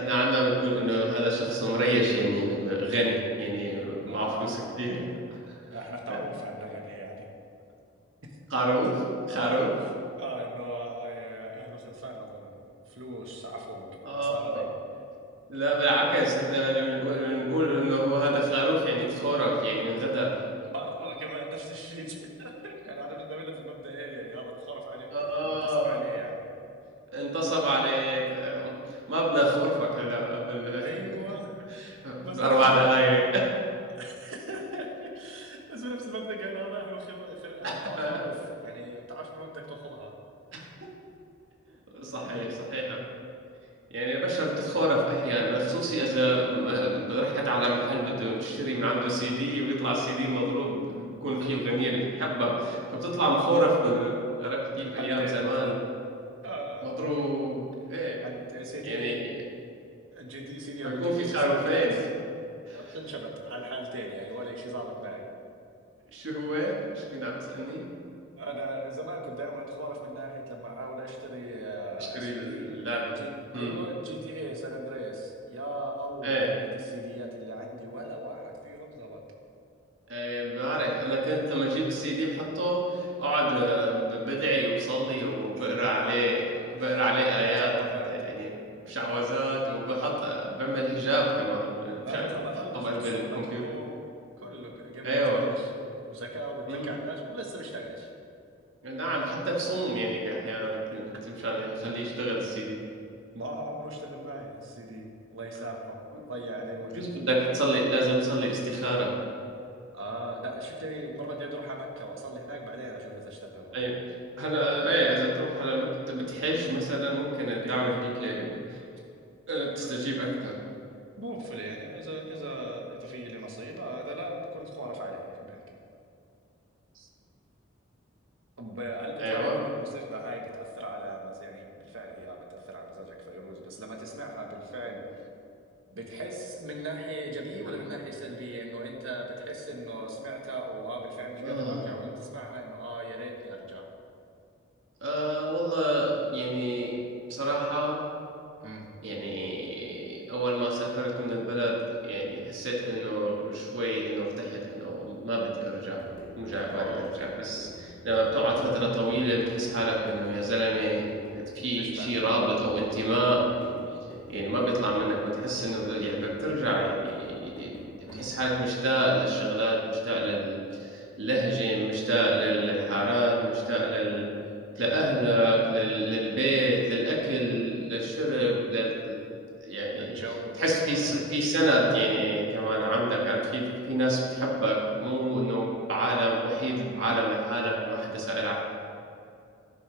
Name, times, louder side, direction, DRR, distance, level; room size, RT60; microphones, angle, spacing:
voice 1, 0.0-5.0 5.3-5.4 8.5-9.7 14.1-14.6 15.5-20.4 25.1-26.0 27.1-30.8 31.8-33.2 38.0-38.1 40.5-40.6 41.9-43.0 43.9-55.7 56.8-58.2 58.8-59.4 60.8-62.0 62.7-62.8 66.1-67.8 72.1-73.1 73.5-73.7 76.2-76.5 80.1-87.7 88.1-88.5 88.8-92.3 92.7-93.6 95.0-95.4 96.7-96.9 98.8-102.8 106.9-109.1 113.7-113.9 114.4-118.8 119.5-120.5 129.2-129.6 137.6-137.7 141.4-141.8 145.0-147.0 147.3-148.0 149.0-151.8 152.0-156.0 156.4-161.0 161.4-163.4 164.3-167.8 168.1-174.3 174.8-179.2 179.6-180.2 180.6-188.5, right 1 dB, 70° right, -2 dB, 1.8 m, -28 dB
voice 2, 4.1-4.7 5.7-7.2 8.2-8.3 9.4-9.9 10.2-14.7 20.6-25.1 25.5-26.5 30.7-31.9 32.2-32.9 33.9-40.1 42.2-42.6 51.4-51.8 53.2-53.5 54.8-55.8 56.4-57.3 58.2-59.3 60.1-62.1 62.7-65.3 68.4-72.7 73.1-79.2 85.5-85.7 86.8-87.0 87.6-88.3 92.0-94.1 94.4-95.7 96.1-98.1 101.1-101.3 103.3-106.0 106.3-107.0 109.9-113.9 117.6-117.9 119.8-119.9 121.2-125.6 126.9-127.1 128.6-135.0 135.9-143.9 148.6-148.9 156.7-157.1 161.8-162.3 168.0-168.3 173.3-173.6 174.7-175.3 178.4-178.5 180.0-181.2 186.9-187.2, right 1 dB, 85° right, 1 dB, 1.4 m, -38 dB
sound 1, 155.9-168.5, equal, 25° left, 2.2 m, -47 dB
11.0 x 10.5 x 3.4 m, 2.4 s
head